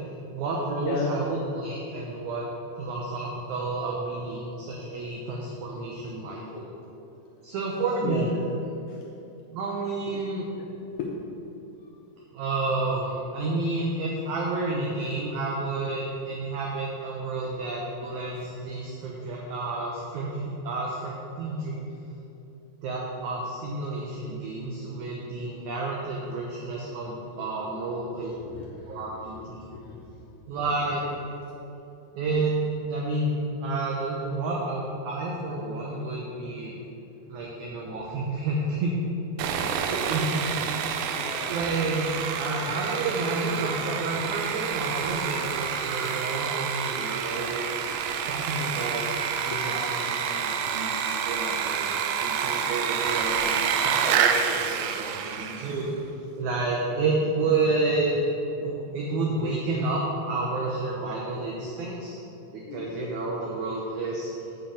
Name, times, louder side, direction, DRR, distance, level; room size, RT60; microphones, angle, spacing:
voice 1, 0.3-2.4 2.8-6.7 7.4-8.3 9.5-10.4 12.3-21.8 22.8-28.3 28.9-29.7 30.5-31.0 32.1-32.6 32.9-36.8 37.3-39.0 39.6-40.4 40.8-41.0 41.2-42.1 42.4-47.9 48.3-49.0 49.4-50.9 51.2-51.9 52.2-56.0 56.4-58.2 58.6-62.2 62.5-64.3, right 3 dB, 70° right, -2 dB, 2.0 m, -30 dB
voice 2, 6.3-6.8 8.0-8.3 8.9-9.1 10.1-10.2 10.6-11.2 27.3-30.1 31.0-31.2 41.1-41.6 42.7-42.8 43.6-43.7 49.5-49.6 50.7-50.8 56.9-57.0 62.7-63.0, left 6 dB, 75° left, -2 dB, 1.9 m, -37 dB
Sawing, 39.4-55.8, right 7 dB, 85° right, 2.4 m, -28 dB
6.9 x 6.3 x 7.3 m, 2.9 s
omnidirectional pair, 4.2 m